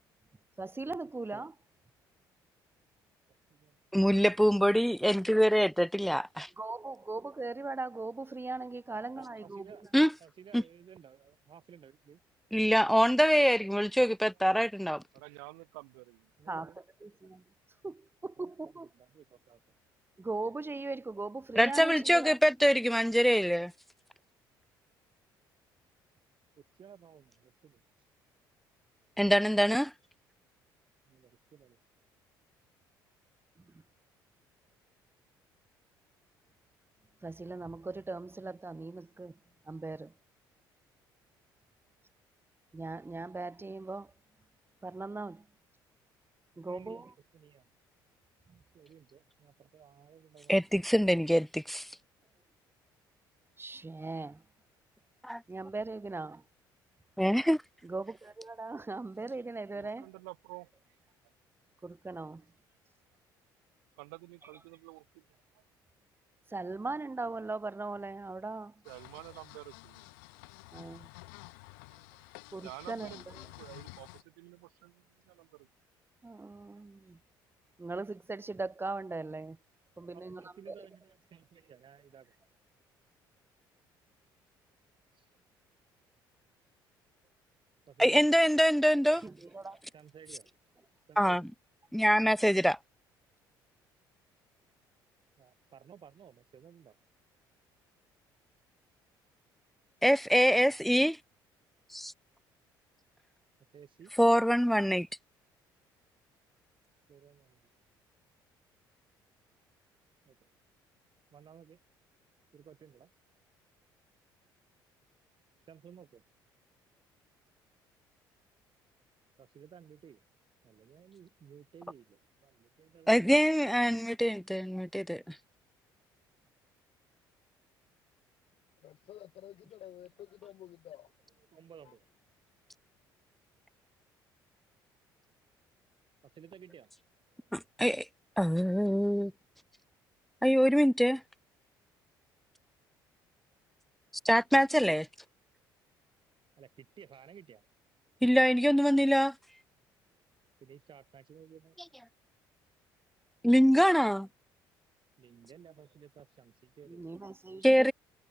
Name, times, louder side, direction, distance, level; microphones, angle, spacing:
voice 1, 0.6-1.6 6.6-9.8 16.5-16.7 17.0-17.4 17.8-18.9 20.2-22.4 33.6-33.8 37.2-39.4 39.6-40.1 42.7-44.1 44.8-45.5 46.6-47.1 53.6-54.4 55.5-56.4 57.8-60.1 61.8-62.4 66.5-68.8 70.7-71.1 72.5-73.2 76.2-77.2 77.8-79.6 80.0-80.7 89.1-89.8 156.9-157.9, right 3 dB, 20° right, 3.1 m, -39 dB
voice 2, 3.3-3.8 8.9-9.9 10.2-12.2 16.4-16.8 18.4-18.7 18.9-19.6 20.2-20.3 26.6-27.8 31.1-31.8 46.5-47.7 48.5-50.6 80.0-82.4 85.1-85.4 87.9-88.3 89.9-90.5 91.1-91.5 95.4-97.0 103.7-104.1 107.1-107.6 110.3-110.4 111.3-111.8 112.5-113.1 115.7-116.2 119.4-120.2 120.6-123.5 131.5-132.1 136.2-137.5 146.6-147.7 150.6-151.8 155.2-157.1, right 8 dB, 45° right, 7.8 m, -56 dB
voice 3, 3.9-6.5 9.9-10.1 10.5-10.6 12.5-15.0 21.6-23.7 29.2-29.9 50.5-51.9 55.2-55.4 57.2-57.6 88.0-89.2 91.2-91.4 91.9-92.8 100.0-101.2 104.2-105.1 123.1-125.4 137.5-138.1 138.4-139.3 140.4-141.2 144.2-145.1 148.2-149.3 153.4-154.3 157.6-157.9, equal, ahead, 0.3 m, -25 dB
voice 4, 15.1-16.3 59.7-61.0 64.0-65.2 68.8-70.0 71.9-72.3 72.6-73.2 73.5-75.7 76.7-76.8, right 34 dB, 75° right, 4.2 m, -50 dB
sound 1, 68.8-74.2, left 31 dB, 75° left, 4.6 m, -51 dB
voice 5, 128.8-131.1 131.8-131.9, left 12 dB, 55° left, 3.5 m, -50 dB
hypercardioid pair, 55°, 11 cm